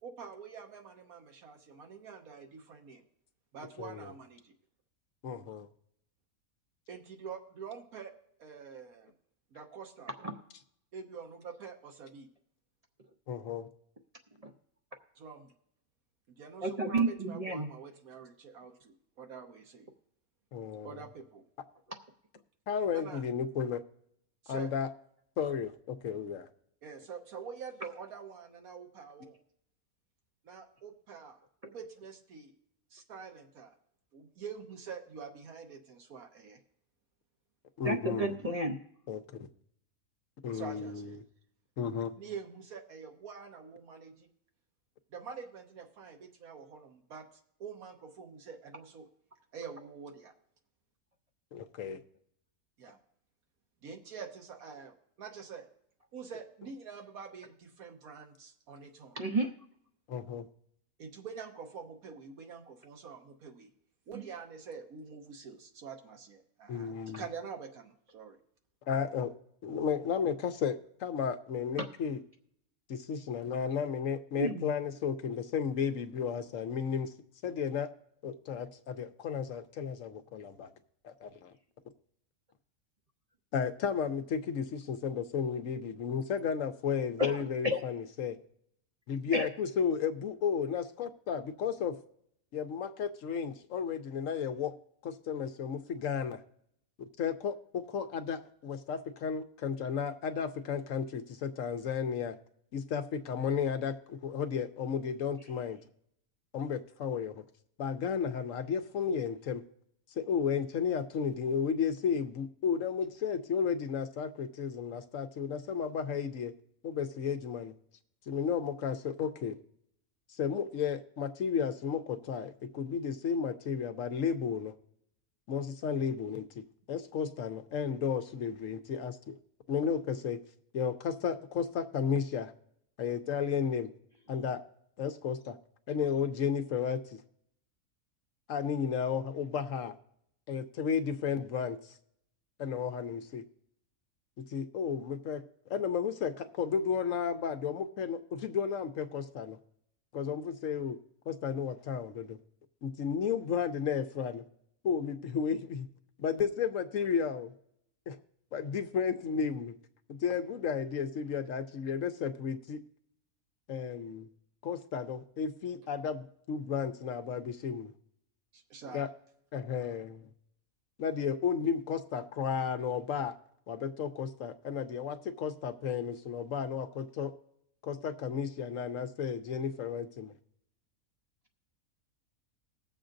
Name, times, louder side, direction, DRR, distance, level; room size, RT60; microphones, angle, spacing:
voice 1, 0.0-3.0 3.5-4.5 6.9-9.1 9.5-10.1 10.9-12.3 15.1-15.5 16.4-19.9 20.8-21.4 22.9-23.2 24.4-24.7 26.8-29.4 30.4-32.5 32.9-33.7 34.1-36.6 40.5-41.2 42.2-44.3 45.1-47.3 47.6-49.1 49.5-50.3 52.8-53.0 53.8-55.7 56.1-59.2 61.0-63.7 64.1-68.4 168.5-169.0, right 6 dB, 80° right, 4 dB, 1.5 m, -46 dB
voice 2, 3.8-4.1 5.2-5.7 13.3-13.7 20.5-21.0 22.7-23.8 24.5-24.9 25.4-26.5 37.8-38.4 39.1-39.5 40.4-41.2 41.8-42.1 51.5-52.0 60.1-60.5 66.7-67.2 68.9-69.3 69.6-72.2 72.9-77.1 77.4-77.9 78.2-80.7 81.0-81.5 83.5-88.4 89.1-92.0 92.5-94.7 95.0-96.4 97.2-102.4 102.7-105.8 106.5-107.4 107.8-109.6 110.2-116.5 116.8-117.7 118.3-119.6 120.3-124.7 125.5-129.4 129.7-130.4 130.7-132.5 133.0-133.9 134.3-134.6 135.0-135.6 135.9-137.2 138.5-140.0 140.5-141.9 142.6-143.4 144.5-149.6 150.1-151.0 151.3-152.4 152.8-154.4 154.8-155.9 156.2-157.5 158.1-158.2 158.5-159.7 160.1-162.8 163.7-164.3 164.6-167.9 168.9-169.1 169.5-170.3 171.0-173.4 173.7-177.3 177.8-180.3, left 7 dB, 70° left, 8 dB, 1.0 m, -33 dB
voice 3, 16.6-17.7 37.8-38.8 59.2-59.5 71.8-71.9 74.4-74.7 87.2-87.4 87.6-87.8 89.3-89.5, right 1 dB, 45° right, 4 dB, 0.5 m, -30 dB
20.0 x 7.1 x 2.6 m, 0.71 s
omnidirectional pair, 1.5 m